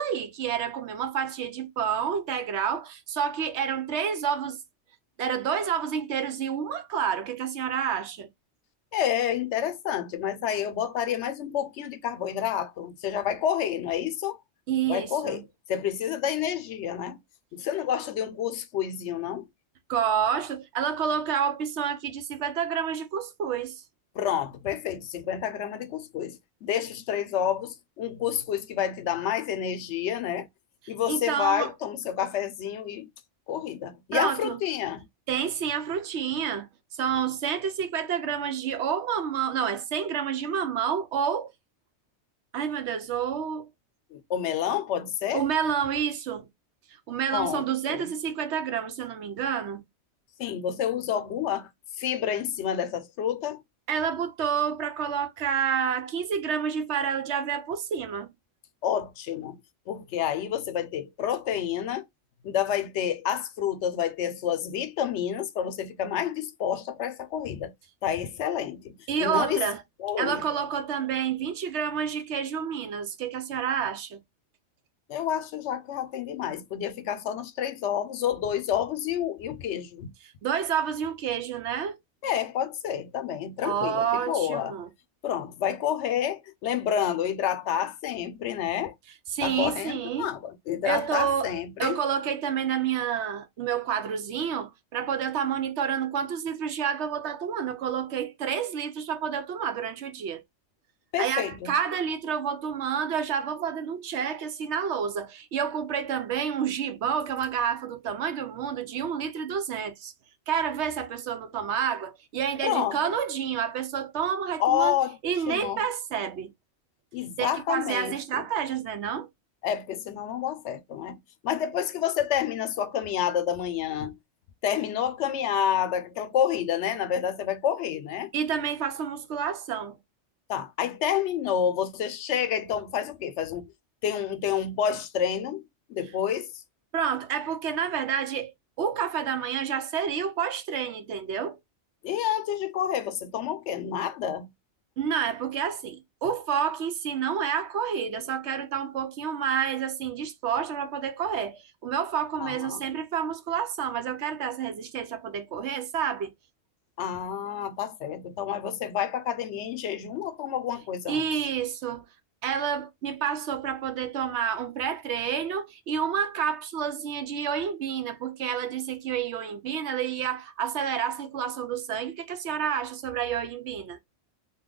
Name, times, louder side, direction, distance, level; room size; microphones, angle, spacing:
voice 1, 0.0-4.6 5.2-8.3 14.7-15.4 19.9-23.8 31.1-31.7 34.1-34.6 35.3-41.5 42.5-43.7 45.3-46.5 47.1-49.8 53.9-58.3 69.1-69.8 70.2-74.2 80.4-82.0 83.6-84.9 89.3-90.3 90.8-100.4 101.2-110.1 110.5-115.0 115.2-116.5 117.4-119.3 128.3-130.0 136.9-138.5 138.8-141.6 145.0-156.3 161.1-162.0 162.4-174.0, right 8 dB, 80° right, 1.0 m, -29 dB
voice 2, 8.9-14.4 14.9-15.4 15.7-17.2 17.5-19.5 24.1-30.5 30.9-33.1 33.5-35.1 44.1-45.4 47.3-48.1 50.4-51.7 52.0-53.6 58.8-59.6 59.9-62.1 62.4-67.7 68.0-69.6 70.0-70.5 75.1-80.1 82.2-84.7 85.2-88.9 89.4-92.0 101.1-101.7 112.6-113.2 114.6-115.2 115.5-115.8 117.1-118.4 119.6-121.2 121.4-124.2 124.6-128.3 130.5-133.7 134.0-135.6 135.9-136.5 142.0-144.5 152.4-152.8 157.0-161.3, left 9 dB, 85° left, 0.9 m, -29 dB
2.9 x 2.2 x 3.6 m
omnidirectional pair, 1.2 m